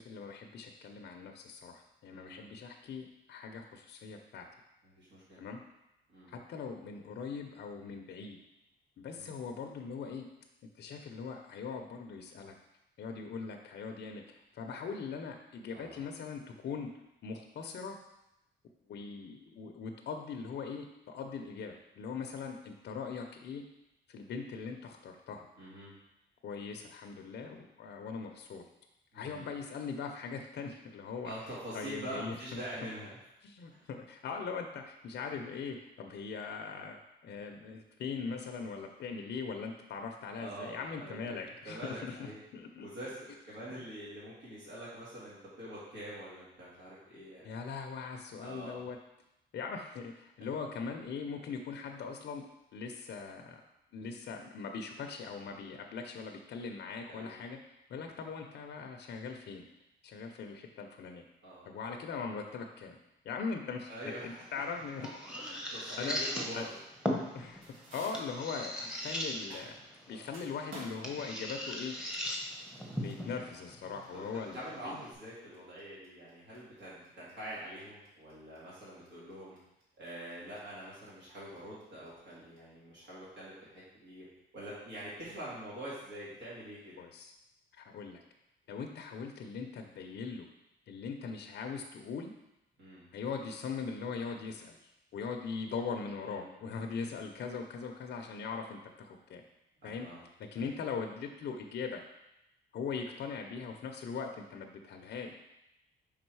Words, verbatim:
اللي ما بحبش اتكلم عن نفسي الصراحه، يعني ما بحبش احكي حاجه خصوصيه بتاعتي. مفيش مشكلة. تمام. مم. حتى لو من قريب او من بعيد، بس هو برضو اللي هو ايه، انت شايف اللي هو هيقعد برضو يسالك، هيقعد يقول لك، هيقعد يعمل، فبحاول ان انا اجاباتي مثلا تكون مختصره و... و... وتقضي اللي هو ايه، تقضي الاجابه اللي هو مثلا انت رايك ايه في البنت اللي انت اخترتها. مهم. كويسه الحمد لله و... وانا مبسوط. هيقعد بقى يسالني بقى في حاجات تانية اللي هو اه تفاصيل طيب بقى ايه مفيش داعي منها. اه اللي هو انت مش عارف ايه، طب هي آه، فين مثلا، ولا بتعمل ايه، ولا انت اتعرفت عليها ازاي، يا عم اه انت مالك. تمام. وزي كمان اللي اللي ممكن يسألك مثلا انت بتقبض كام ولا انت مش عارف ايه يعني. يا لهوي على السؤال اه دوت. يعني اللي هو كمان ايه، ممكن يكون حد اصلا لسه لسه ما بيشوفكش او ما بيقابلكش ولا بيتكلم معاك ولا ايوه. حاجه، يقول لك طب هو انت بقى شغال فين؟ شغال في الحته الفلانيه. طب اه وعلى كده هو مرتبك كام؟ يا عم انت مش ايوه. انت تعرفني. انا تصريح مباشر. اه اللي هو فاهم ال- بيخلي الواحد اللي هو اجاباته ايه، بيتنرفز الصراحه، طب انت وهو ال... بتتعامل بي... معاهم ازاي في الوضعية دي؟ يعني هل بت- بتنفعل عليهم ولا مثلا بتقول لهم آه لا انا مثلا مش حابب ارد او خلي يعني مش حابب اتكلم في الحتة دي، ولا يعني بتخلع من الموضوع ازاي؟ بتعمل ايه كده؟ بص هقول لك، لو انت حاولت اللي انت تبين له اللي انت مش عاوز تقول، امم هيقعد يصمم اللي هو يقعد يسأل ويقعد يدور من وراه ويقعد يسأل كذا وكذا وكذا عشان يعرف انت بتاخد كام. فاهم؟ اه لكن انت لو اديت له اجابه هو يقتنع بيها، وفي نفس الوقت انت ما اديتها لهاش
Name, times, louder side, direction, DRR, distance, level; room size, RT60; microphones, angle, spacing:
voice 1, 0.0-4.5 5.4-5.6 6.3-8.4 9.0-10.3 10.8-12.5 13.0-16.9 17.2-18.0 18.9-23.6 24.1-25.4 26.4-28.6 29.1-31.3 31.7-32.6 33.4-42.3 42.5-42.9 47.4-49.0 49.5-52.4 52.7-53.6 53.9-57.6 57.9-59.7 60.0-61.2 61.7-63.0 63.2-63.9 64.2-65.1 66.0-66.2 66.5-66.7 67.3-67.6 67.9-71.9 73.0-75.0 87.0-87.3 87.8-88.2 88.7-90.5 90.9-92.3 93.1-99.4 99.8-100.1 100.5-102.0 102.7-105.3, left 5 dB, 60° left, 3 dB, 0.6 m, -40 dB
voice 2, 2.1-2.4 4.8-5.4 6.1-6.3 9.1-9.4 15.7-16.0 25.6-25.9 29.1-29.5 31.2-33.2 33.7-33.9 40.3-41.3 41.6-42.4 42.8-47.6 48.4-48.9 50.4-50.5 57.1-57.4 61.4-61.7 63.9-64.5 65.3-66.8 70.1-70.3 72.8-73.0 74.1-74.3 74.5-79.6 80.0-84.3 84.5-86.9 88.7-88.8 92.8-93.1 96.2-96.6 99.8-100.2 100.5-100.7, right 1 dB, 65° right, -8 dB, 2.1 m, -45 dB
sound 1, 64.2-75.1, equal, 5° right, 1.2 m, -40 dB
sound 2, 65.0-65.4 66.1-67.0 67.3-70.0 70.2-82.6, right 2 dB, 80° right, 1.6 m, -55 dB
5.3 x 3.7 x 4.7 m, 0.88 s
cardioid pair, 90°, 20 cm